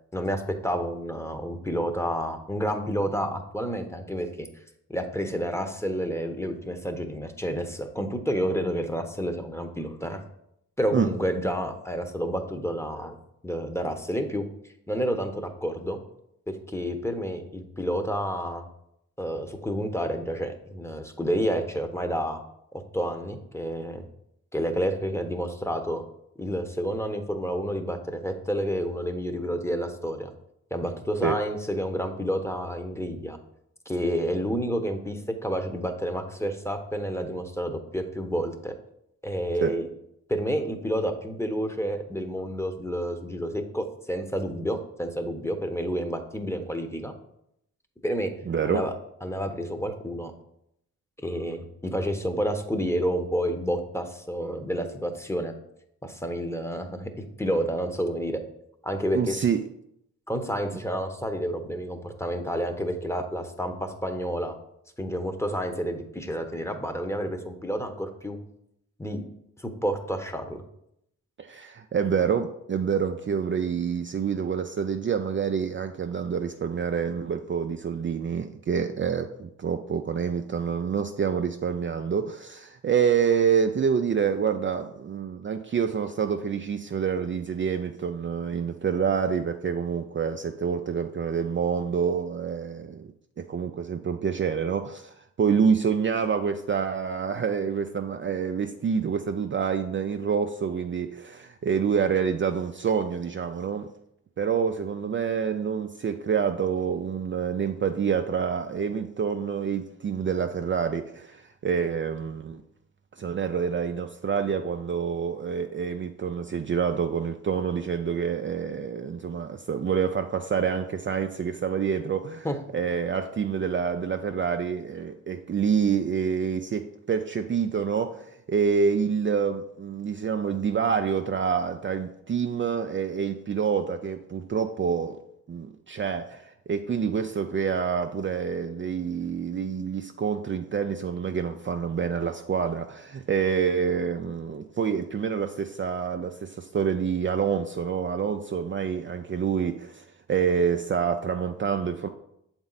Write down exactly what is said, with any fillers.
Non mi aspettavo un, un pilota, un gran pilota attualmente, anche perché le ha prese da Russell le, le ultime stagioni in Mercedes, con tutto che io credo che Russell sia un gran pilota, eh? Però comunque mm. già era stato battuto da, da, da Russell. In più non ero tanto d'accordo, perché per me il pilota uh, su cui puntare già c'è in scuderia e c'è ormai da otto anni, che, che Leclerc, che ha dimostrato il secondo anno in Formula uno di battere Vettel, che è uno dei migliori piloti della storia, che ha battuto Sainz, che è un gran pilota in griglia, che è l'unico che in pista è capace di battere Max Verstappen e l'ha dimostrato più e più volte. E sì. Per me il pilota più veloce del mondo sul, sul giro secco, senza dubbio, senza dubbio, per me lui è imbattibile in qualifica. Per me andava, andava preso qualcuno che gli facesse un po' da scudiero, un po' il Bottas della situazione. Passami il, il pilota, non so come dire, anche perché sì. Con Sainz c'erano stati dei problemi comportamentali, anche perché la, la stampa spagnola spinge molto Sainz ed è difficile da tenere a bada, quindi avrei preso un pilota ancora più di supporto a Charles. È vero, è vero, anch'io avrei seguito quella strategia, magari anche andando a risparmiare un bel po' di soldini, che eh, purtroppo con Hamilton non stiamo risparmiando. E ti devo dire, guarda, anch'io sono stato felicissimo della notizia di Hamilton in Ferrari, perché comunque sette volte campione del mondo è, è comunque sempre un piacere, no? Poi lui sognava questa, eh, questa eh, vestito, questa tuta in, in rosso, quindi eh, lui ha realizzato un sogno, diciamo, no? Però secondo me non si è creato un, un'empatia tra Hamilton e il team della Ferrari. Eh, se non erro era in Australia quando eh, Hamilton si è girato con il tono dicendo che eh, insomma, sta, voleva far passare anche Sainz che stava dietro eh, al team della, della Ferrari eh, e lì eh, si è percepito, no? E il, diciamo, il divario tra, tra il team e, e il pilota che purtroppo c'è. E quindi questo crea pure dei, degli scontri interni secondo me che non fanno bene alla squadra. E poi è più o meno la stessa, la stessa storia di Alonso, no? Alonso ormai anche lui eh, sta tramontando in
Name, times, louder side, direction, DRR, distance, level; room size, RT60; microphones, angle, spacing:
voice 1, 0.1-4.5 4.9-10.2 10.8-13.2 13.4-14.4 14.9-16.0 16.5-18.7 19.2-22.4 22.9-24.0 24.5-26.0 26.4-30.3 30.7-33.4 33.9-38.7 39.2-39.9 40.3-47.1 48.0-48.3 48.6-48.9 49.2-50.3 51.2-55.5 56.0-58.4 58.8-59.3 60.3-64.5 65.0-68.4 69.0-69.2 69.6-70.6 122.4-122.6, equal, 10° left, 6 dB, 1.0 m, -29 dB
voice 2, 48.5-48.9 59.1-59.6 71.4-93.1 93.4-103.9 104.4-112.6 113.2-122.5 122.7-135.2 135.5-152.1, right 6 dB, 35° right, 6 dB, 0.5 m, -27 dB
7.0 x 4.3 x 4.0 m, 0.77 s
supercardioid pair, 50°, 34 cm